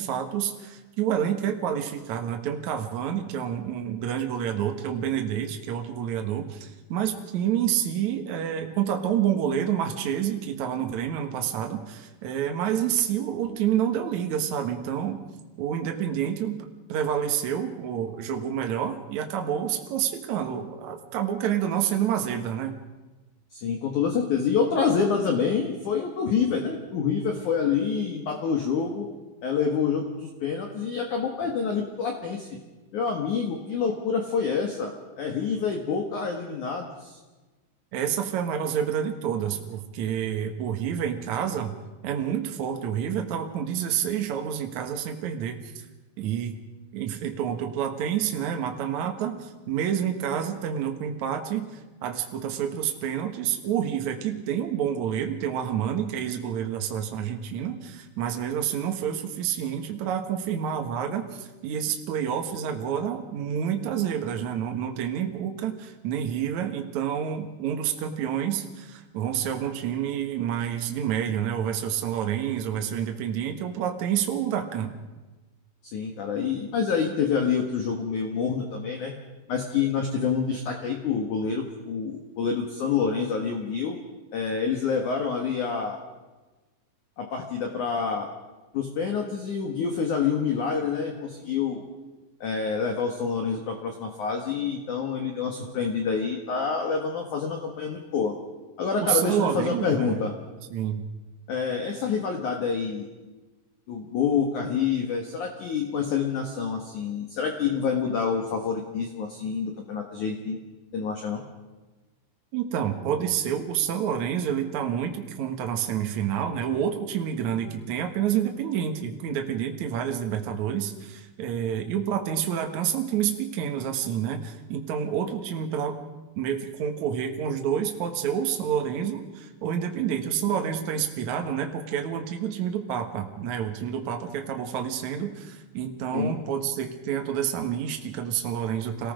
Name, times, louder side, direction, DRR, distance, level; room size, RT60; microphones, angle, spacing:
voice 1, 0.0-15.2 15.6-22.8 37.9-41.8 42.0-45.9 46.2-46.6 46.9-74.9 99.0-100.2 100.7-101.0 112.5-126.0 126.4-139.1, right 9 dB, 65° right, 4 dB, 1.9 m, -28 dB
voice 2, 23.5-29.1 29.4-32.6 32.9-34.9 35.2-37.2 75.8-79.1 79.5-84.0 84.3-86.0 87.2-88.3 88.7-91.8 92.4-98.3 98.8-100.3 101.5-103.1 103.9-110.6 110.9-111.4 136.1-136.4, left 6 dB, 60° left, 3 dB, 2.3 m, -27 dB
28.0 x 18.5 x 5.1 m, 1.2 s
omnidirectional pair, 5.3 m